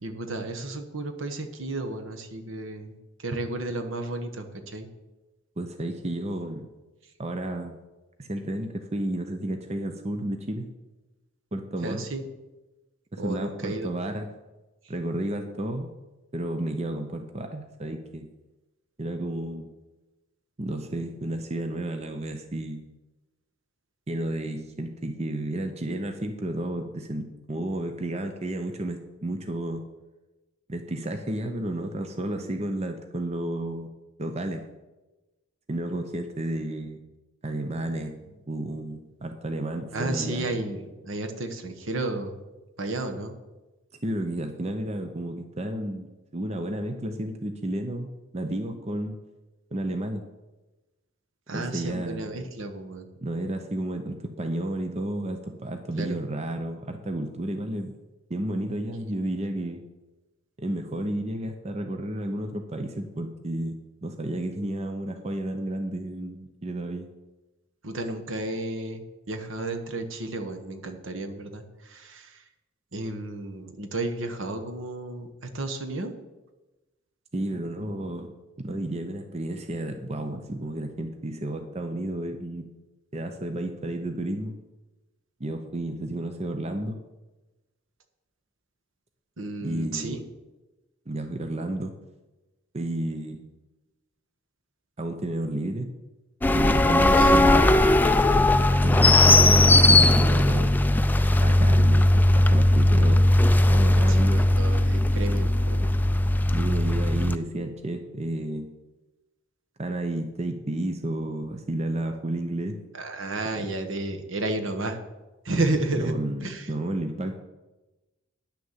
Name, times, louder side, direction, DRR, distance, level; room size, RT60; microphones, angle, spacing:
voice 1, 0.0-4.9 11.8-12.2 13.2-13.9 14.8-14.9 39.9-42.4 42.8-43.4 51.5-53.1 56.0-56.2 67.8-72.5 72.9-76.2 89.4-90.2 97.1-97.5 104.1-106.0 112.9-115.0 115.4-116.1 116.4-116.7, right 2 dB, 70° right, 6 dB, 1.2 m, -32 dB
voice 2, 5.6-6.7 7.2-7.8 8.2-10.7 11.5-12.0 13.1-14.3 14.9-15.9 16.3-18.3 19.0-19.7 20.6-22.8 24.1-29.8 30.7-33.9 34.2-34.6 35.7-37.0 37.4-40.5 44.0-49.2 49.7-50.2 51.5-52.2 53.2-57.9 58.3-59.8 60.6-67.1 77.3-82.6 83.1-84.5 85.4-87.0 89.6-90.2 91.1-91.9 92.7-93.4 95.0-95.9 96.5-97.6 98.8-100.8 101.4-103.3 103.7-104.6 106.5-108.7 109.8-112.8 115.9-117.4, right 1 dB, 30° right, 6 dB, 0.7 m, -31 dB
sound 1, 96.4-107.4, left 1 dB, 10° left, 0.3 m, -18 dB
10.0 x 6.6 x 7.3 m, 1.1 s
head